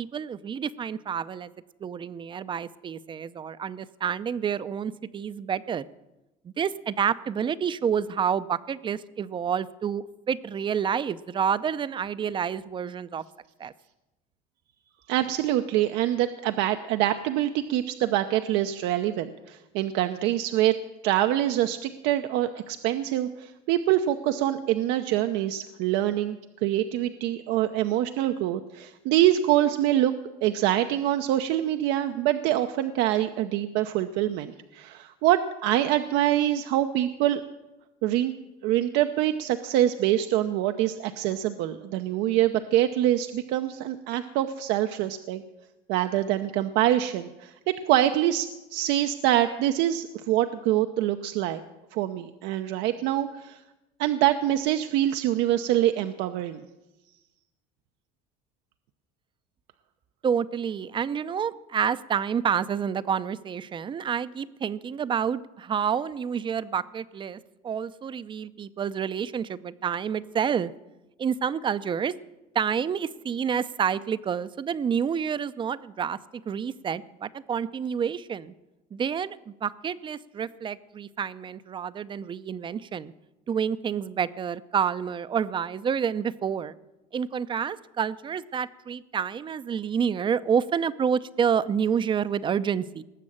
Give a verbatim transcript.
People redefine travel as exploring nearby spaces or understanding their own cities better. This adaptability shows how bucket lists evolve to fit real lives rather than idealized versions of success. Absolutely, and that aba- adaptability keeps the bucket list relevant. In countries where travel is restricted or expensive, people focus on inner journeys, learning, creativity, or emotional growth. These goals may look exciting on social media, but they often carry a deeper fulfillment. What I admire is how people re- reinterpret success based on what is accessible. The New Year bucket list becomes an act of self respect rather than comparison. It quietly s- says that this is what growth looks like for me and right now, and that message feels universally empowering. Totally. And you know, as time passes in the conversation, I keep thinking about how New Year bucket lists also reveal people's relationship with time itself. In some cultures, time is seen as cyclical, so the New Year is not a drastic reset, but a continuation. Their bucket list reflect refinement rather than reinvention, doing things better, calmer, or wiser than before. In contrast, cultures that treat time as linear often approach the new year with urgency.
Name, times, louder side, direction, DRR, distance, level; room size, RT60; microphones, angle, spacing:
voice 1, 0.0-1.5 1.8-5.8 6.4-13.2 13.6-13.7 60.2-70.7 71.2-72.1 72.5-78.5 78.9-83.1 83.5-86.7 87.1-93.0, right 7 dB, 25° right, 15 dB, 0.6 m, -28 dB
voice 2, 15.1-20.8 21.0-30.1 30.4-37.4 38.0-38.3 38.6-45.4 45.9-51.6 51.9-53.6 54.0-56.6, right 13 dB, 75° right, 8 dB, 0.7 m, -25 dB
19.5 x 7.5 x 8.7 m, 1.0 s
cardioid pair, 125°, 18 cm